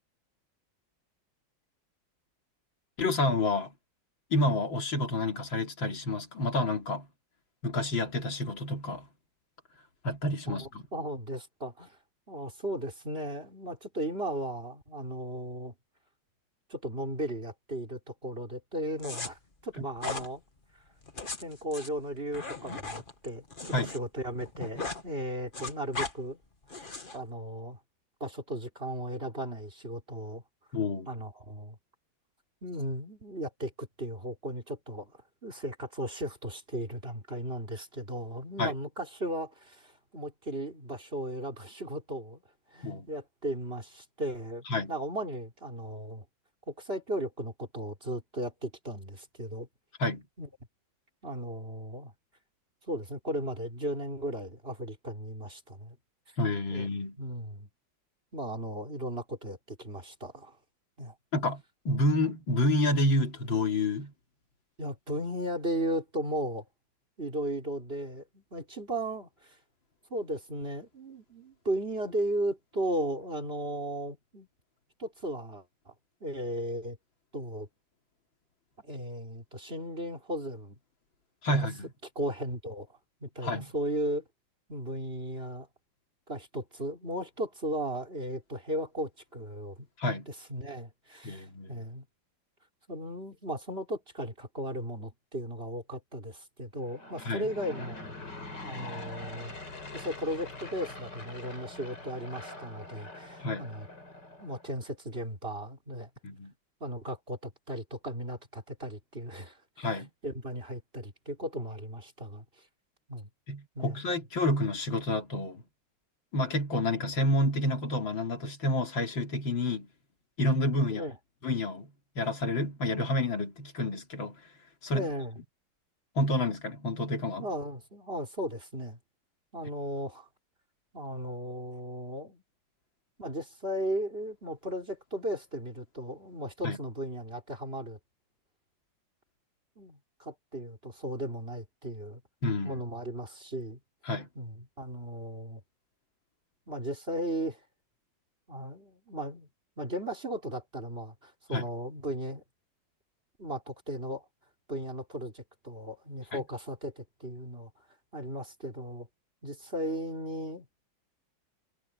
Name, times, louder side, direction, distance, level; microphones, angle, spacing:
voice 1, 3.0-3.7 4.3-7.1 7.6-9.1 10.0-10.8 23.7-23.9 30.7-31.1 38.6-38.7 42.8-43.1 44.7-44.9 50.0-50.2 56.4-57.2 61.3-64.1 81.4-81.9 83.4-83.7 90.0-90.3 91.2-91.8 97.2-97.5 103.4-103.7 106.2-106.5 109.8-110.1 113.5-115.6 116.3-119.9 120.4-121.0 121.4-121.9 122.2-124.4 124.8-125.1 126.2-127.5 136.6-136.8 142.4-142.8 144.1-144.3 151.5-151.7 156.3-156.4, left 1 dB, 75° left, 3.7 m, -29 dB
voice 2, 10.9-12.0 12.3-15.7 16.7-20.4 21.4-26.4 26.7-27.8 28.2-30.4 31.1-31.8 32.6-42.4 42.7-46.2 46.7-49.7 50.4-50.5 51.2-52.1 52.9-56.0 56.7-56.9 57.2-57.7 58.3-60.6 61.0-61.1 64.8-66.7 67.2-69.6 70.1-74.5 75.0-75.9 76.2-77.0 77.3-77.7 78.8-80.8 81.5-81.7 82.2-82.9 83.2-84.2 84.7-85.7 86.3-89.9 90.3-92.1 92.9-98.1 98.6-99.6 99.9-103.9 104.4-106.1 106.8-109.9 110.2-112.5 113.1-113.3 113.7-114.1 120.9-121.2 124.9-125.4 127.4-129.0 129.5-130.3 130.9-132.4 133.2-138.0 139.8-142.2 142.6-143.8 144.4-145.6 146.7-147.6 148.5-149.5 149.8-152.4 153.4-154.3 154.7-157.7 158.1-159.1 159.4-160.7, right 1 dB, 30° right, 4.1 m, -36 dB
sound 1, 19.0-19.3 20.0-20.3 21.0-24.0 24.3-25.0 25.3-26.1 26.7-27.2, left 3 dB, 25° left, 2.0 m, -37 dB
Aircraft / Engine, 96.8-104.8, left 2 dB, 60° left, 4.9 m, -44 dB
omnidirectional pair, 2.1 m